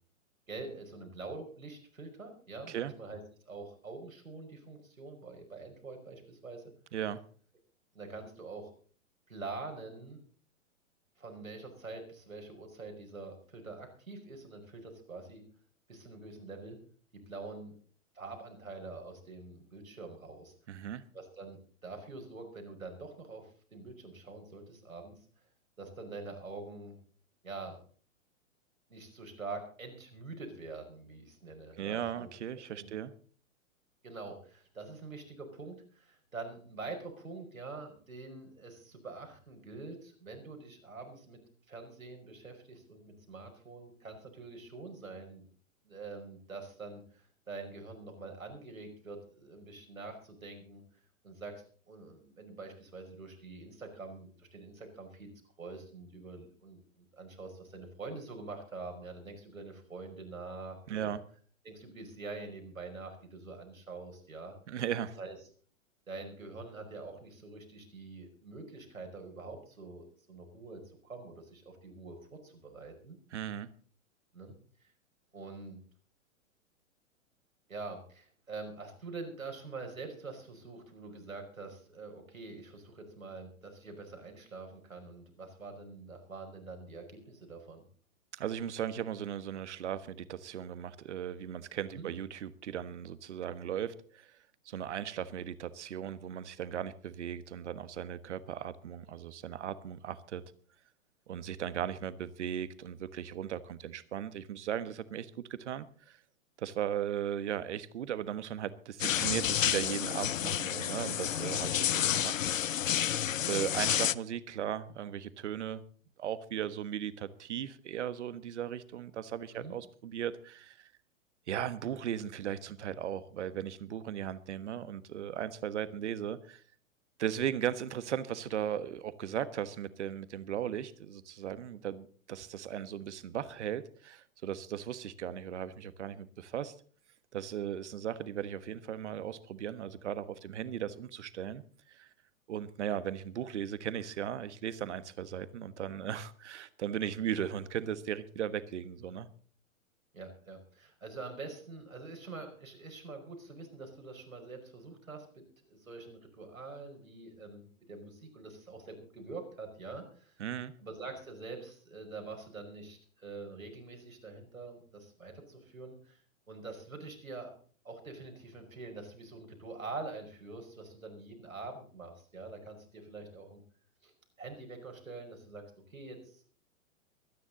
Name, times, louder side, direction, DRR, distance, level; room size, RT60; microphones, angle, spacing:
voice 1, 0.5-3.2 3.5-6.6 7.9-8.7 9.3-10.2 11.2-15.4 15.9-16.8 17.3-17.8 18.1-20.5 21.1-25.2 25.8-27.0 27.4-27.8 28.9-33.0 34.0-41.4 41.7-45.4 45.8-50.8 51.2-55.3 55.6-61.1 61.6-64.6 65.2-65.4 66.1-73.2 74.3-74.6 74.8-74.9 75.3-75.8 77.7-87.8 91.9-92.1 119.5-119.7 150.1-160.4 160.8-166.2 166.5-167.6 167.8-173.6 174.0-174.1 174.4-175.6 175.9-176.5, right 3 dB, 80° right, 3 dB, 5.3 m, -45 dB
voice 2, 20.7-21.0 31.8-33.1 60.9-61.2 64.7-65.2 73.3-73.7 88.3-94.4 94.6-100.4 101.3-106.2 106.6-112.3 112.7-112.8 113.5-115.8 116.2-120.9 121.5-126.6 127.2-136.7 137.3-142.1 142.5-149.3 160.4-160.7, right 10 dB, 60° right, 14 dB, 1.4 m, -37 dB
sound 1, 109.0-114.2, left 10 dB, 70° left, 0.7 m, -30 dB
23.0 x 10.0 x 4.0 m, 0.44 s
figure-of-eight pair, 110°, 40 cm